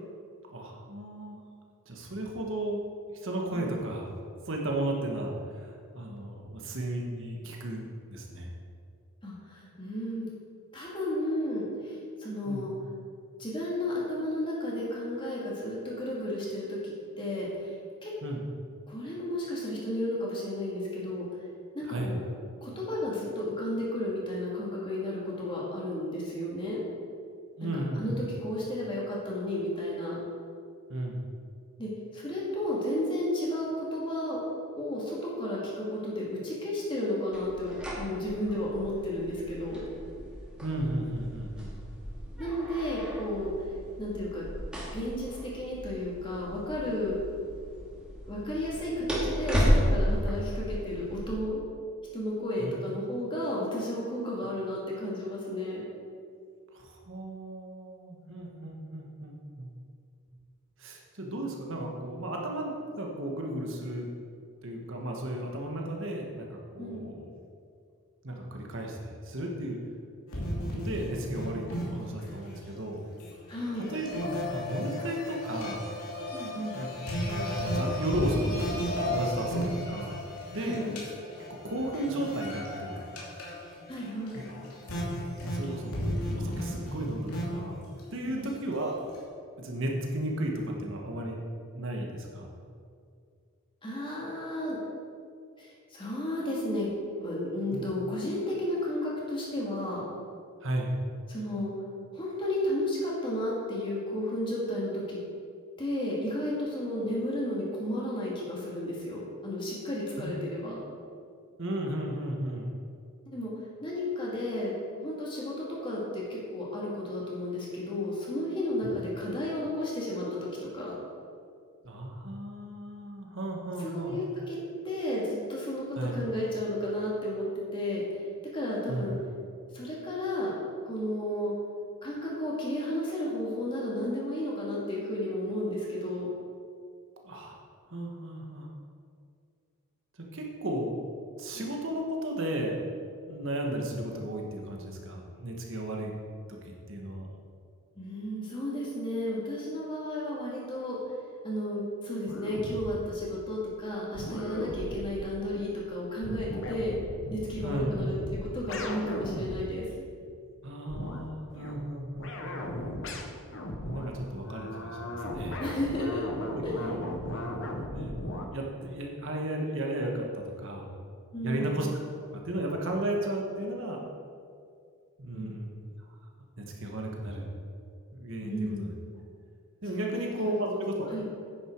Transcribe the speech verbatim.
ああ、じゃ、それほど人の声とか、そういったものってのは、あの、ま、睡眠に効くんですね。あ、うーん、多分、そうん。の、自分の頭の中で考えがずっとぐるぐるしてる時って、けうん。これももしかしたら人によるのかもしれないんですけど、なんかはい。こう、言葉がずっと浮かんでくるみたいな感覚になることがあるんですよね。なんか、うんうんうあの時ん。こうしてればよかったのにみたいな。うん。で、それと全然違う言葉を外から聞くことで打ち消してるのかなって、あの、自分では思ってるんですけど。うん、ふんふんふんふん。なので、こう、なんていうか、現実的にというか、分かる分かりやすい形で外から働きかけてる音、人の声とかの方が、私は効果があるなって感じますね。はあ、ふんふんふんふんふん。じゃ、どうですか？なんかこう、ま、頭がこうぐるぐるするというか、ま、そういう頭ん中で、なんかうん。こう、なんか繰り返したりするっていうことで、寝つきが悪いっていうのをおっしゃってたと思うんですけど、はい。例えば、なんか飲み会とか、うんうん。なんざ夜遅くに友達と遊ぶとかで、うん。結構興奮状態になって、はいはい。ま、それこそお酒すっごい飲むとかっていう時は、別に寝つきにくいとかっていうのはあまりないですか？ああ。そうですね。ううんと、個人的な感覚としてははい。その、ほんとに楽しかったなっていう興奮状態の時って、意外とその眠るのに困らない気がするんですよ。あの、しっかり疲れてれば。うん、ふんふんふん。でも、何かで、ほんと仕事とかって結構あることだと思うんですけど、その日の中で課題を残してしまった時とかああ、はあはあそういうはあ。時って、ずっとそのこと考はい。えちゃうのかなって思ってて、だから多分、うん。それから、この感覚を切り離せる方法なら何でもいいのかなっていう風にも思うんですけど。あ、はあはあはあ。じゃ、結構仕事のことで悩んだりすることが多いっていう感じですか？寝つきが悪い時っていうのは。うーん、そうですね。私の場合は割と、あの、そうですね、今日あった仕事とか、明日やらなきゃいけない段取りとかを考えてて、寝つきが悪くうん。なるっていうことが多いかもしれないです。ああ、ふんふんふん。なんかちょっと分かる気がしますね。こう、ね、やってやあれややりゃよかったとか、やりうん。残したこととかっていうのをやっぱ考えちゃうっていうのがうーん、寝つきが悪くなる原因っていうことうん。ですね。でもそう逆にこう、ま、ですね。それこそはい。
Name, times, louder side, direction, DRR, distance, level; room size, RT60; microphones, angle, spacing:
voice 1, 0.5-1.4 1.8-2.8 3.2-4.0 4.5-7.8 8.1-8.5 12.5-12.7 18.2-18.4 21.8-22.1 27.6-28.1 30.9-31.2 40.6-41.7 52.6-53.0 56.7-59.7 60.8-64.1 64.6-66.5 66.7-67.3 68.2-69.8 70.7-73.0 73.9-74.1 74.3-75.8 76.7-76.9 77.3-80.1 80.5-80.8 81.6-83.0 84.3-84.4 84.9-86.0 86.4-87.8 88.1-89.1 89.6-91.4 91.7-92.5 97.7-97.8 100.6-100.9 110.2-110.3 110.6-110.8 111.6-112.7 121.8-124.2 126.0-126.1 128.9-129.0 137.2-137.6 137.9-138.7 140.3-140.9 141.4-142.8 143.3-146.1 146.9-147.3 157.6-158.1 160.6-162.9 163.8-165.6 166.5-167.5 167.9-168.2 168.5-170.3 170.6-170.9 171.4-171.9 172.4-174.0 175.2-175.7 176.6-177.5 178.1-178.9 179.8-181.1, right 1 dB, 55° right, 0 dB, 1.6 m, -34 dB
voice 2, 9.2-10.3 10.7-12.7 13.4-17.7 18.0-18.1 18.9-21.3 21.7-22.2 22.6-26.8 27.6-27.7 28.0-30.2 31.8-34.4 34.8-39.9 42.4-43.5 44.0-44.5 44.9-47.2 48.3-51.6 52.1-55.8 66.8-67.1 73.5-73.9 76.3-76.8 80.6-80.9 83.9-84.4 88.2-88.5 93.8-94.8 95.6-96.9 97.2-100.0 101.3-101.7 102.1-105.2 105.8-110.7 113.3-113.5 113.8-120.3 120.7-121.0 123.8-124.6 124.8-127.5 127.7-128.0 128.5-129.1 129.7-130.5 130.8-131.5 132.0-136.3 141.5-141.7 148.0-151.0 151.4-156.9 157.3-158.2 158.4-159.9 165.6-166.2 166.6-166.7 171.3-171.9 175.3-175.5 178.4-178.9 179.9-180.3 180.7-180.8 181.1-181.3, left 1 dB, 20° left, -5 dB, 2.4 m, -33 dB
sound 1, 37.3-51.3, equal, 5° right, 2.2 m, -33 dB
sound 2, 70.3-72.6 72.9-89.2, left 1 dB, 75° left, 2.5 m, -35 dB
sound 3, 152.3-152.9 153.7-153.8 154.1-155.2 155.8-155.9 156.1-159.6 160.9-161.3 161.6-161.8 162.2-168.5, left 1 dB, 60° left, 1.1 m, -37 dB
9.9 x 9.4 x 4.7 m, 2.3 s
head